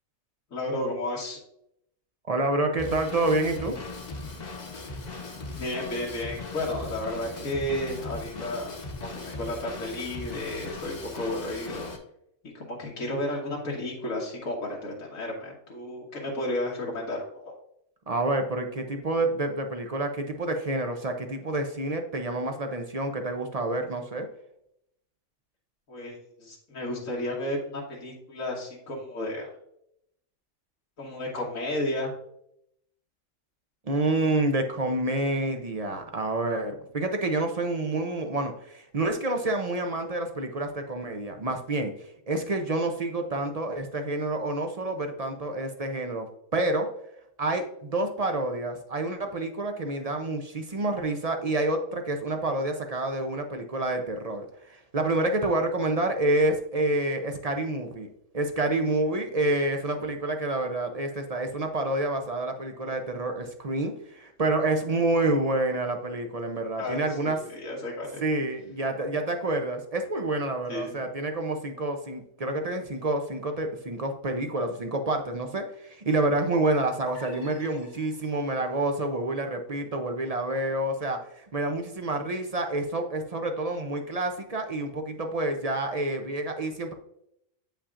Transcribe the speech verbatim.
Hola, bro, ¿cómo vas? Hola, bro, ¿qué tal? ¿Todo bien? ¿Y tú? Bien, bien, bien. Bueno, la verdad es que ahorita como que tengo la tarde libre, estoy un poco aburrido y como que quiero ver alguna película así como para entretenerme. ¿Tú qué me podrías recomendar? A ver, ¿por qué tipo de, de- de película, qué tipo de género, o sea, qué tipo de cine te llama más la atención, qué te gusta ver, no sé? Pues me gustaría ver una película así como de, como de comedia. Mm, de comedia. A ver, fíjate que yo no soy muy, muy- bueno, no es que no sea muy amante de las películas de comedia, más bien es que yo no sigo tanto este género o no suelo ver tanto este género, pero hay dos parodias. Hay una película que me da muchísima risa y hay otra que es una parodia sacada de una película de terror. La primera que te voy a recomendar es eh, Scary Movie. Scary Movie eh, es una película que la verdad esta está, es una parodia basada en la película de terror Scream, pero es muy buena la película en verdad. Tiene Ah, sí, algunas, sí, ya sé cuál es. sí, ya te, ya te acuerdas. Es muy buena la verdad, o Sí, sea, tiene como cinco, cin- creo que tiene cinco, cinco, te- cinco películas o cinco partes, no sé. Y la verdad es muy buena la saga, o sea, yo me río muchísimo, me la gozo, vuelvo y la repito, vuelvo y la veo, o sea, me da muchísima risa. Eso es sobre todo muy clásica y un poquito pues ya eh, vieja y siempre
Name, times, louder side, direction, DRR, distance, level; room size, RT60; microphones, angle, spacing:
voice 1, 0.5-1.4 5.6-8.8 9.3-11.9 12.4-17.5 25.9-29.5 31.0-32.1 66.8-68.2 70.7-71.0, left 1 dB, 90° left, -4 dB, 1.7 m, -32 dB
voice 2, 2.3-3.8 18.1-24.3 33.9-41.9 42.3-46.3 46.5-46.9 47.4-58.1 58.3-67.4 68.2-86.9, right 2 dB, 45° right, 5 dB, 0.5 m, -28 dB
Drum kit / Drum, 2.8-12.0, left 3 dB, 35° left, 1.0 m, -39 dB
sound 1, 77.1-78.7, left 3 dB, 70° left, 1.4 m, -47 dB
8.3 x 5.6 x 2.4 m, 0.75 s
omnidirectional pair, 1.4 m